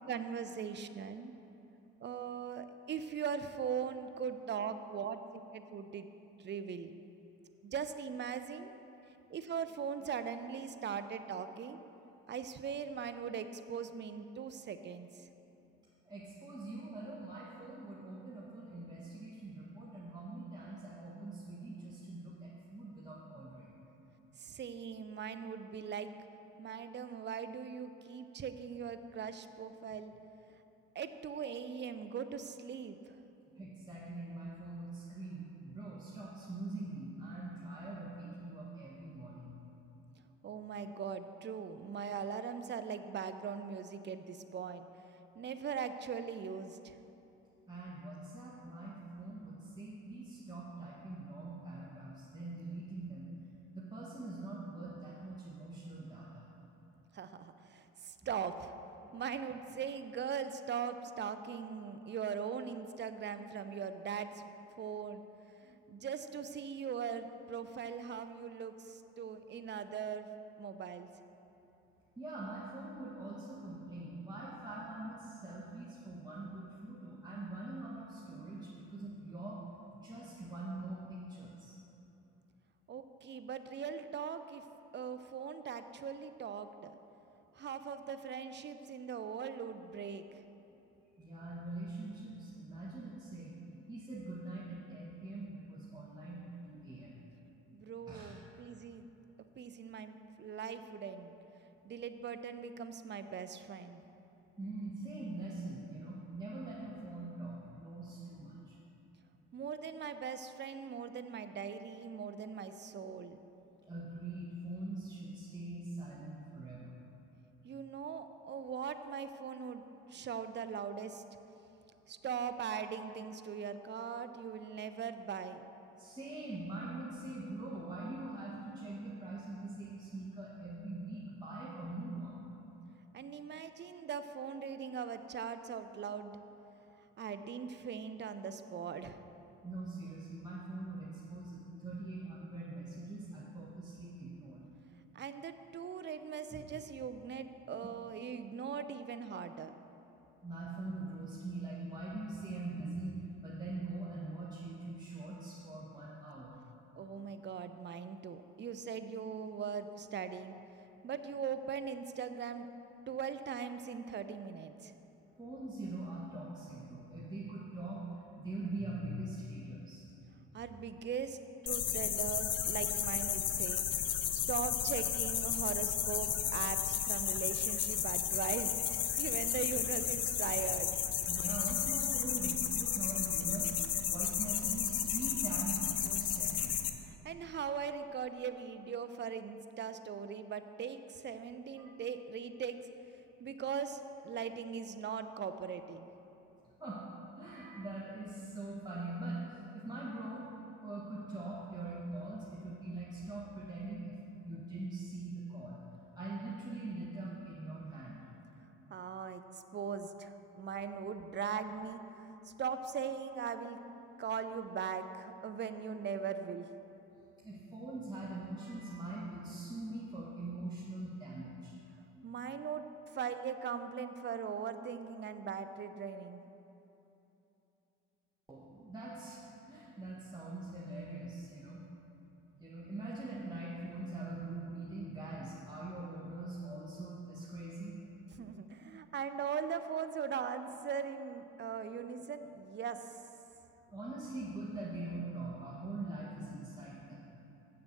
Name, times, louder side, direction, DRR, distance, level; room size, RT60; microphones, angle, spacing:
voice 1, 0.1-1.3 2.0-6.9 7.6-8.7 9.3-11.8 12.3-15.1 24.4-26.1 26.6-30.1 30.9-33.0 40.2-44.9 45.4-47.0 57.1-58.7 59.1-64.4 64.8-65.2 65.6-70.3 70.6-71.1 82.9-84.6 84.9-87.0 87.6-90.2 97.7-99.0 99.4-101.3 101.8-104.0 109.5-113.4 117.6-119.8 120.1-121.2 122.1-125.7 133.1-136.4 137.2-139.2 145.1-149.7 157.0-160.6 161.0-162.7 163.1-164.9 170.5-171.4 171.6-173.8 174.3-181.0 187.2-192.8 193.4-196.1 208.9-209.4 209.7-212.2 212.6-213.8 214.2-216.7 222.2-222.9 223.1-226.4 238.4-243.0, right 7 dB, 35° right, 11 dB, 0.6 m, -40 dB
voice 2, 16.0-23.7 28.3-28.4 33.5-39.5 47.7-53.3 53.7-56.5 72.2-79.6 80.0-81.7 91.2-93.6 93.9-97.2 98.1-98.3 104.6-108.8 113.9-116.9 126.0-132.4 139.6-144.6 146.5-146.6 150.4-153.1 153.4-156.6 165.4-168.0 168.4-170.7 181.3-186.8 191.8-191.9 196.8-197.0 197.4-200.5 200.8-205.8 206.1-208.2 217.4-221.7 228.5-229.4 229.7-231.8 232.6-237.9 243.9-247.2, right 2 dB, 15° right, -7 dB, 1.6 m, -43 dB
sound 1, 171.7-186.9, left 10 dB, 55° left, 0.8 m, -33 dB
7.8 x 6.8 x 6.7 m, 3.0 s
hypercardioid pair, 60°, 31 cm